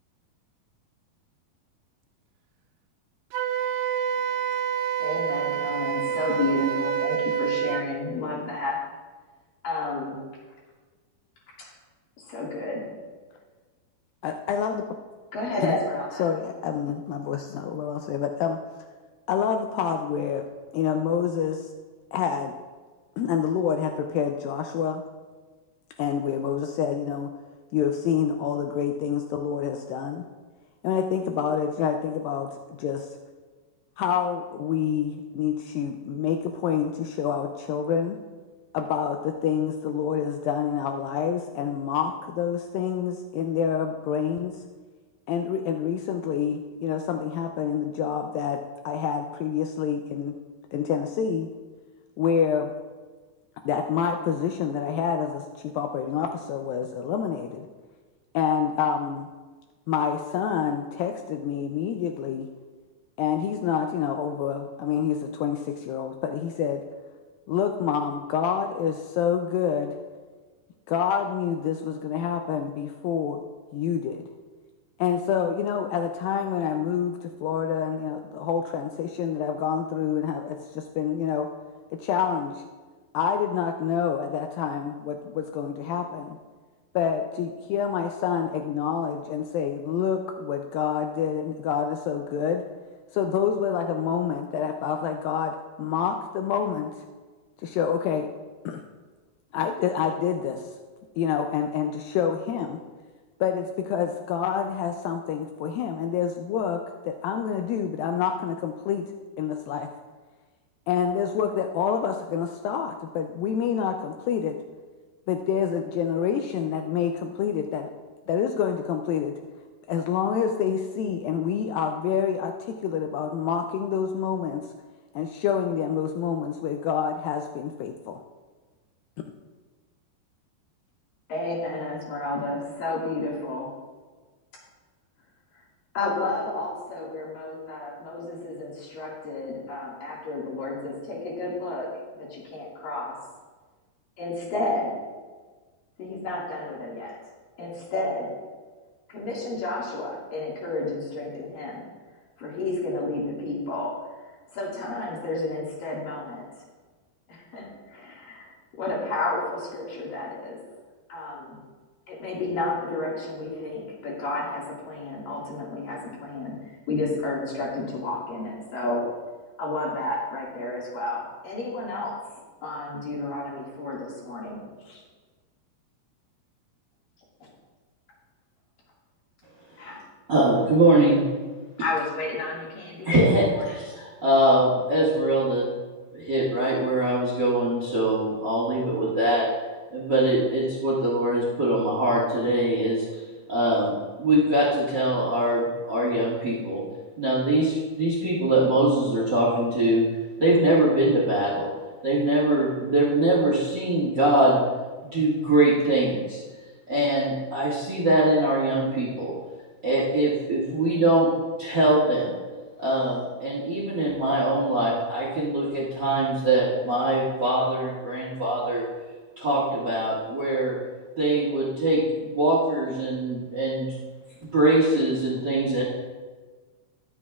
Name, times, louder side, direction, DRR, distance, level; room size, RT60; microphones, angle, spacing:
Wind instrument woodwind instrument, 3.3-7.9, right 9 dB, 90° right, 2.7 m, -27 dB
voice 1, 5.0-8.8 9.6-10.2 11.6-11.7 12.3-12.9 15.3-16.3 131.3-133.7 136.0-141.9 142.2-143.2 144.2-144.9 146.0-147.2 147.6-148.3 149.1-151.8 152.4-153.9 154.5-156.4 157.3-160.6 161.1-161.6 162.1-166.5 166.9-169.1 169.6-172.2 172.6-175.0 177.4-177.5 179.8-180.0 181.8-183.1 183.5-183.8, left 2 dB, 60° left, -3 dB, 3.4 m, -31 dB
voice 2, 14.2-14.8 15.6-15.7 16.2-18.6 19.3-20.5 20.7-21.7 22.1-22.6 23.2-25.0 26.0-27.3 27.7-30.3 30.8-33.1 34.0-38.2 38.7-44.6 45.3-50.3 50.7-51.5 52.2-52.7 53.7-57.7 58.3-59.3 59.9-62.5 63.2-66.8 67.5-70.0 70.9-73.4 73.7-74.2 75.0-81.5 81.9-82.6 83.1-86.4 87.0-92.6 93.1-96.9 97.6-98.3 98.7-98.8 99.5-100.7 101.2-102.8 103.4-109.1 109.4-109.9 110.9-114.6 115.3-117.9 118.3-119.4 119.9-124.6 125.2-128.2 129.2-129.3, left 8 dB, 90° left, 5 dB, 2.0 m, -27 dB
voice 3, 180.3-181.2 183.0-185.7 186.1-189.5 189.9-193.0 193.5-193.9 194.2-196.8 197.2-200.1 200.4-201.7 202.0-204.6 205.0-206.4 206.9-209.3 209.8-211.3 211.6-212.4 212.8-218.8 219.4-220.7 221.2-223.9 224.5-225.8, right 1 dB, 40° right, -5 dB, 1.6 m, -22 dB
20.5 x 7.3 x 2.4 m, 1.4 s
omnidirectional pair, 4.7 m